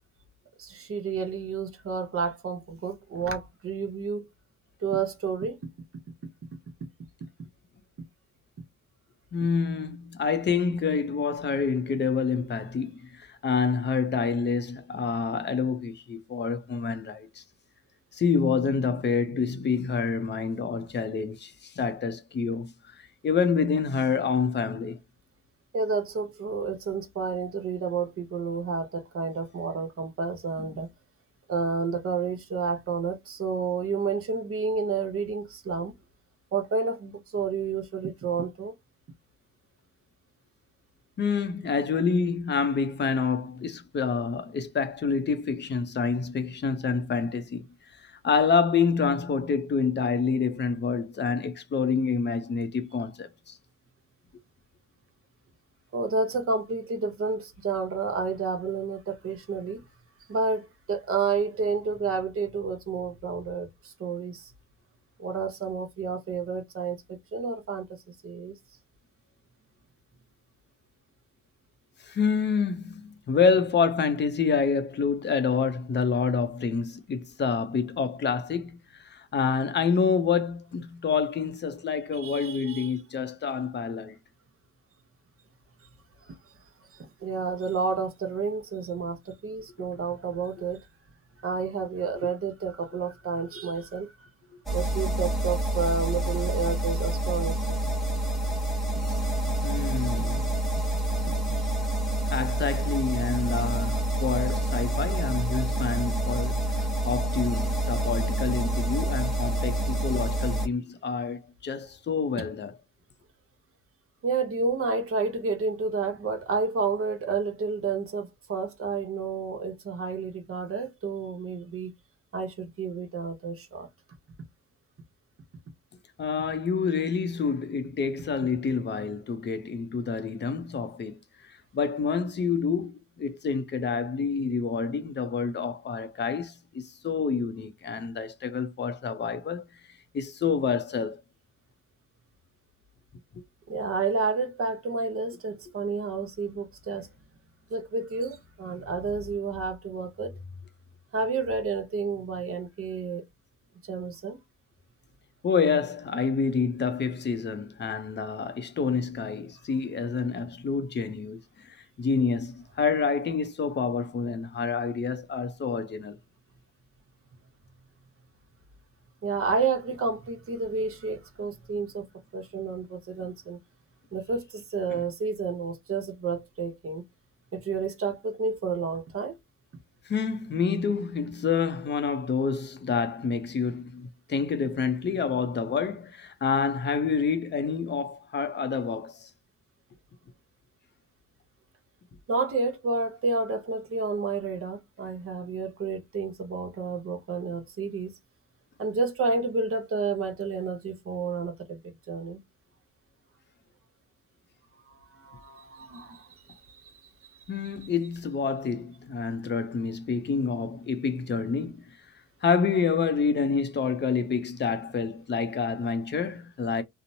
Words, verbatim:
She really used her platform for good. What drew you to her story? Hmm, I think uh, it was her incredible empathy and her tireless uh, advocacy for human rights. She wasn't afraid to speak her mind or challenge status quo, even within her own family. Yeah, that's so true. It's inspiring to read about people who have that kind of moral compass and uh, the courage to act on it. So, you mentioned being in a reading slump. What kind of books are you usually drawn to? Hmm, actually, I'm a big fan of is- uh, speculative fiction, science fiction, and fantasy. I love being transported to entirely different worlds and exploring imaginative concepts. Oh, that's a completely different genre. I dabble in it occasionally, but I tend to gravitate towards more grounded stories. What are some of your favorite science fiction or fantasy series? Hmm. Well, for fantasy, I absolutely adore The Lord of Rings. It's a bit of classic, and I know what Tolkien's just like a world building is just unparalleled. Yeah, The Lord of the Rings is a masterpiece, no doubt about it. I have uh, read it a couple of times myself. The sheer depth of uh, Middle Earth is astonishing. Hmm. Exactly, and uh, for sci-fi, I'm a huge fan for of Dune. The political intrigue and complex ecological themes are just so well done. Yeah, Dune, I tried to get into that, but I found it a little denser first. I know it's highly regarded, so maybe I should give it another shot. Uh, you really should. It takes a little while to get into the rhythms of it, but once you do, it's incredibly rewarding. The world of Archives is so unique, and the struggle for survival is so versatile. Yeah, I'll add it back to my list. It's funny how see books just click with you and others you have to work with. Have you read anything by N K. Jemisin? Oh yes, I will read the fifth season and the Stone Sky. She is an absolute genius. Genius. Her writing is so powerful and her ideas are so original. Yeah, I agree completely the way she explores themes of oppression and resilience in the fifth uh, season was just breathtaking. It really stuck with me for a long time. Hmm, me too. It's uh, one of those that makes you think differently about the world. And have you read any of her other works? Not yet, but they are definitely on my radar. I have heard great things about her Broken Earth series. I'm just trying to build up the mental energy for another epic journey. Hmm, it's worth it. And trust me, speaking of epic journey, have you ever read any historical epics that felt like an adventure? Like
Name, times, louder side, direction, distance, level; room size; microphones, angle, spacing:
voice 1, 0.6-4.3 4.8-5.6 25.7-30.9 31.5-35.9 36.5-38.7 55.9-59.8 60.3-64.5 65.2-68.6 82.1-82.9 86.3-86.4 86.9-90.8 91.4-94.1 94.7-97.7 114.2-121.9 122.3-123.9 143.7-147.1 147.7-150.3 151.1-153.2 153.9-154.4 169.2-172.0 172.3-173.6 174.1-177.0 177.5-179.4 192.3-198.1 198.8-202.4 204.9-206.3 206.7-206.9 207.2-207.4, right 4 dB, 45° right, 0.9 m, -30 dB
voice 2, 9.3-17.4 18.1-25.0 41.2-47.7 48.0-53.5 72.0-84.2 94.5-94.6 99.6-100.5 102.3-106.7 107.0-112.8 126.2-131.2 131.7-139.6 140.1-141.2 143.3-143.4 155.4-166.2 174.9-175.0 180.1-189.3 207.5-211.8 212.4-216.8, left 5 dB, 35° left, 0.6 m, -28 dB
sound 1, 94.7-110.7, right 1 dB, ahead, 1.0 m, -27 dB
2.9 x 2.0 x 2.6 m
cardioid pair, 90°, 30 cm